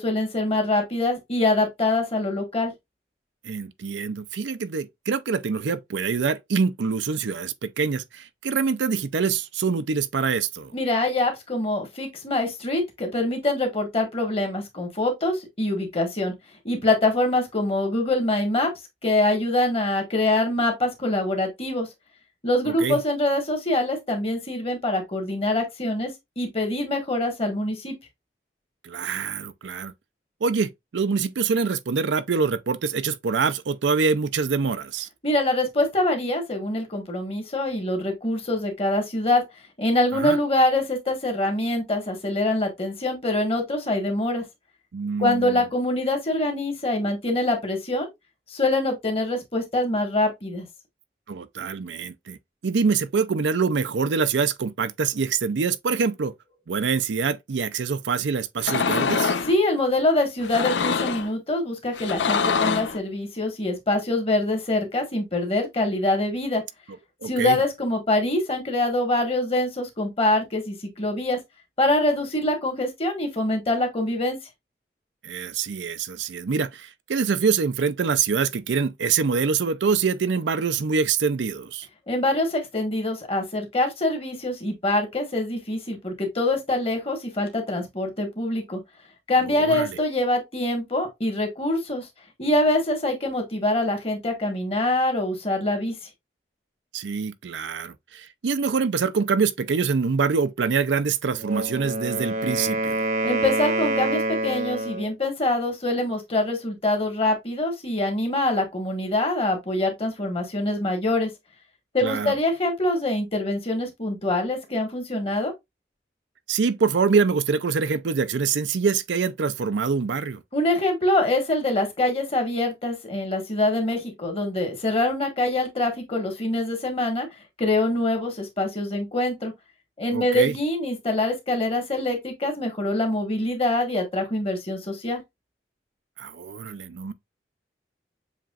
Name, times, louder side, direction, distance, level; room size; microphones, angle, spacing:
voice 1, 0.0-2.7 10.7-16.3 16.6-18.7 19.0-21.9 22.4-27.9 35.2-39.4 39.8-44.4 45.2-48.1 48.5-50.7 59.5-66.6 67.2-71.4 71.8-74.4 82.1-88.8 89.3-92.1 92.4-95.9 103.2-111.3 111.9-115.5 120.5-127.3 127.6-129.5 130.0-135.2, left 1 dB, 35° left, 1.5 m, -24 dB
voice 2, 3.4-10.7 22.7-23.0 28.8-29.9 30.4-35.1 40.1-40.4 44.9-45.6 51.3-52.4 52.6-56.3 56.7-59.4 67.2-67.6 75.2-81.9 89.4-90.0 96.9-103.0 112.0-112.3 116.5-120.4 130.1-130.6 136.2-137.1, right 5 dB, 85° right, 0.5 m, -25 dB
sound 1, 58.6-59.5 60.4-61.3 61.9-63.0, left 5 dB, 85° left, 0.5 m, -24 dB
Wind instrument woodwind instrument, 101.3-105.1, right 2 dB, 45° right, 0.8 m, -26 dB
7.2 x 3.0 x 2.4 m
head